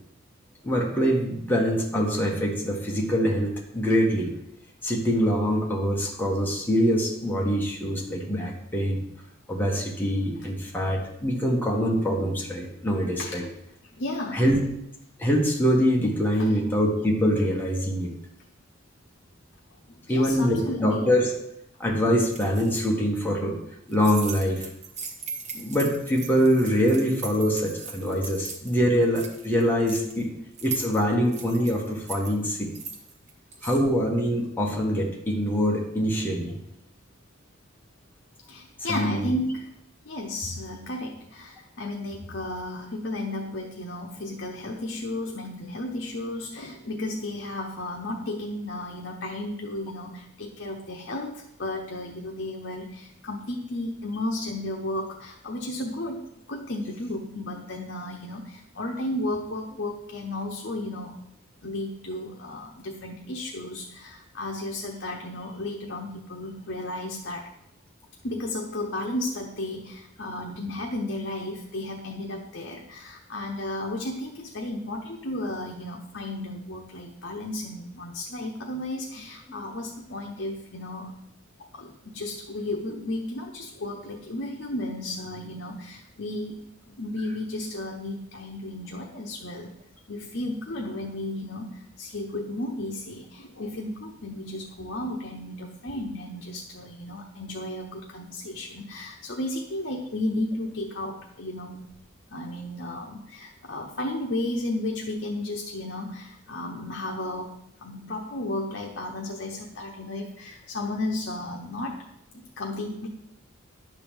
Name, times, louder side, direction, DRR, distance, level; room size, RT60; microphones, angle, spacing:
voice 1, 0.6-4.3 4.8-9.0 9.5-13.4 14.3-14.7 15.2-18.1 20.1-21.3 21.8-23.6 23.9-24.7 25.5-30.3 30.6-32.7 33.6-36.6 38.9-39.3, equal, 10° left, -2 dB, 1.5 m, -24 dB
voice 2, 13.8-14.6 16.3-16.5 19.9-21.1 38.5-39.7 40.0-61.2 61.6-67.5 68.2-81.2 81.6-86.5 86.9-89.7 90.1-101.8 102.3-112.1 112.6-113.1, left 1 dB, 60° left, 1 dB, 0.9 m, -33 dB
sound 1, 22.3-22.8 23.9-28.8 29.0-30.2 30.6-33.8, right 5 dB, 35° right, 1.3 m, -38 dB
10.5 x 4.2 x 7.0 m, 0.78 s
head